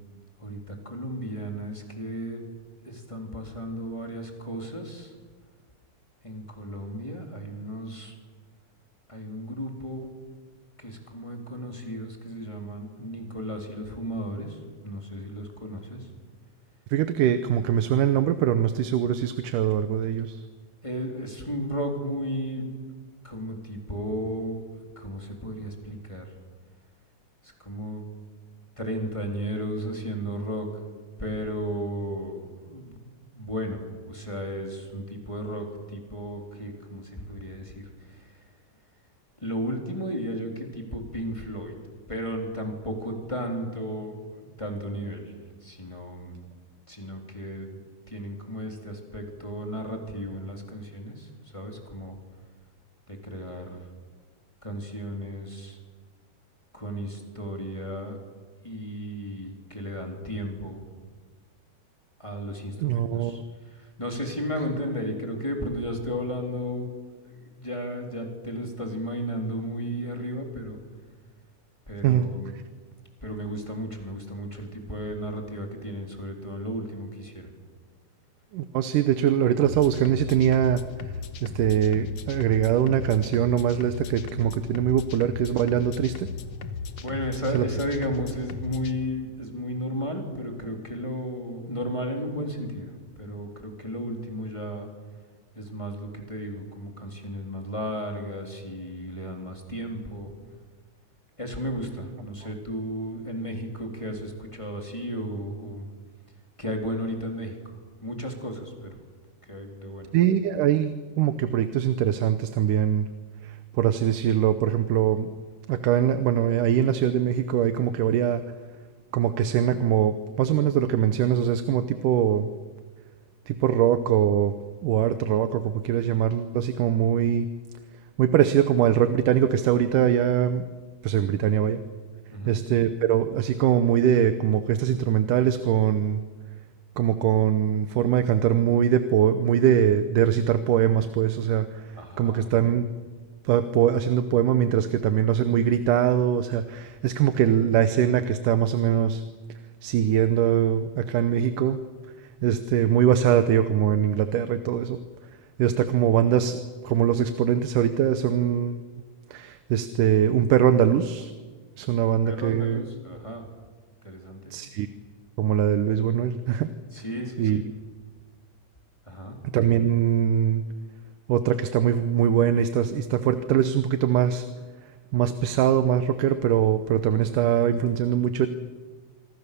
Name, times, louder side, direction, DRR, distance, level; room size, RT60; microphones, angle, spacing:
voice 1, 0.4-2.4 2.8-5.1 6.2-8.1 9.1-10.1 10.8-14.6 14.8-16.1 20.8-22.7 23.2-24.6 24.9-26.3 27.4-28.0 28.8-30.7 31.2-38.3 39.4-41.7 42.1-45.3 45.6-46.4 46.9-47.8 48.1-52.1 53.1-53.8 54.6-55.8 56.7-58.2 58.6-60.8 62.2-63.4 63.7-66.9 67.2-70.8 71.9-72.5 73.2-77.5 87.0-94.9 95.5-100.3 101.4-105.9 106.6-107.6 108.0-109.0 109.5-110.1 132.3-132.6 142.0-142.5 162.2-163.4 164.0-164.4 166.9-167.6 169.0-169.4, equal, 10° left, 1 dB, 3.3 m, -34 dB
voice 2, 16.9-20.4 62.8-63.4 72.0-72.3 78.5-80.8 81.4-86.3 87.5-87.7 110.1-113.1 113.4-115.3 115.7-118.4 119.1-122.5 123.5-124.5 124.8-127.5 128.2-130.7 131.0-131.8 132.5-136.2 137.0-142.9 143.4-149.2 149.8-151.8 152.4-155.0 155.6-158.8 159.3-161.3 161.8-162.8 164.5-164.9 165.4-166.7 167.4-167.6 169.5-170.6 171.3-174.5 175.1-178.5, right 10 dB, 90° right, 11 dB, 2.5 m, -22 dB
sound 1, 79.6-88.9, left 4 dB, 55° left, 1.8 m, -36 dB
27.0 x 24.0 x 6.9 m, 1.4 s
omnidirectional pair, 3.6 m